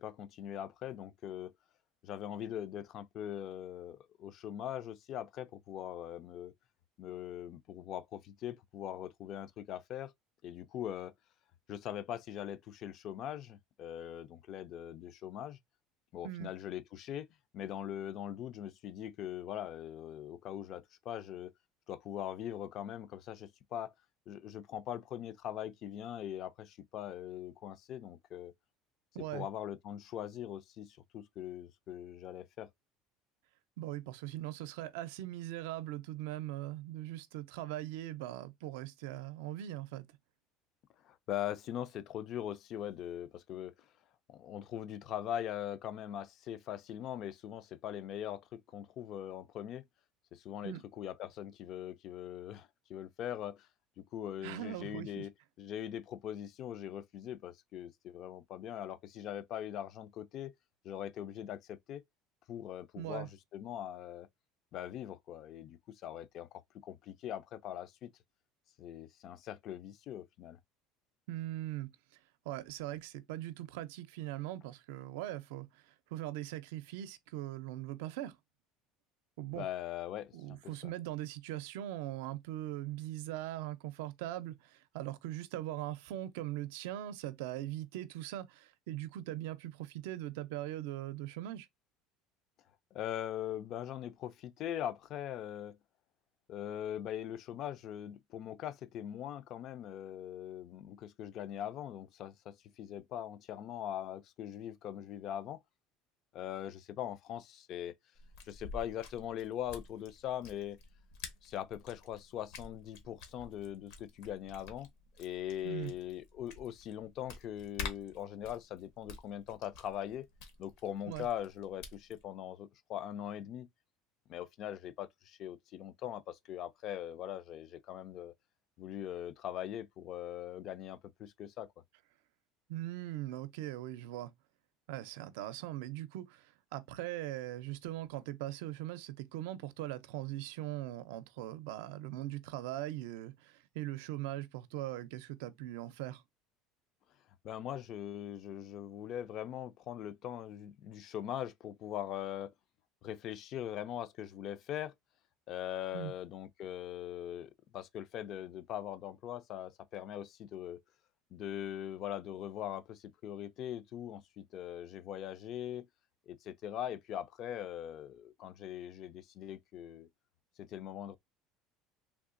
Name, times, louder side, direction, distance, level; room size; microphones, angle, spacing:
voice 1, 0.0-1.5 2.0-6.5 7.0-10.1 10.4-11.1 11.7-15.6 16.1-17.3 17.5-21.5 21.9-23.9 24.3-28.5 29.3-32.7 41.0-43.7 44.3-49.8 50.3-53.7 54.0-55.3 55.6-60.5 60.8-62.0 62.5-64.3 64.7-68.1 68.8-70.6 79.5-80.9 92.9-95.8 96.5-105.6 106.3-107.9 108.4-110.8 111.4-114.9 115.2-120.3 120.6-123.7 124.3-128.3 128.8-131.7 147.4-152.5 153.0-154.9 155.5-160.8 161.3-165.9 166.3-170.1 170.6-171.2, left 11 dB, 50° left, 0.4 m, -41 dB
voice 2, 29.1-29.5 33.8-40.1 50.6-50.8 54.4-55.3 63.0-63.3 71.3-71.9 72.5-78.4 79.4-79.7 80.3-91.7 115.6-115.9 121.1-121.3 132.7-134.3 134.9-146.2 155.9-156.1, right 14 dB, 85° right, 0.5 m, -41 dB
gentle hitting a spoon on a plate of wet food, 108.1-122.2, left 4 dB, 80° left, 1.0 m, -50 dB
3.5 x 2.8 x 2.5 m
cardioid pair, 140°, 0 cm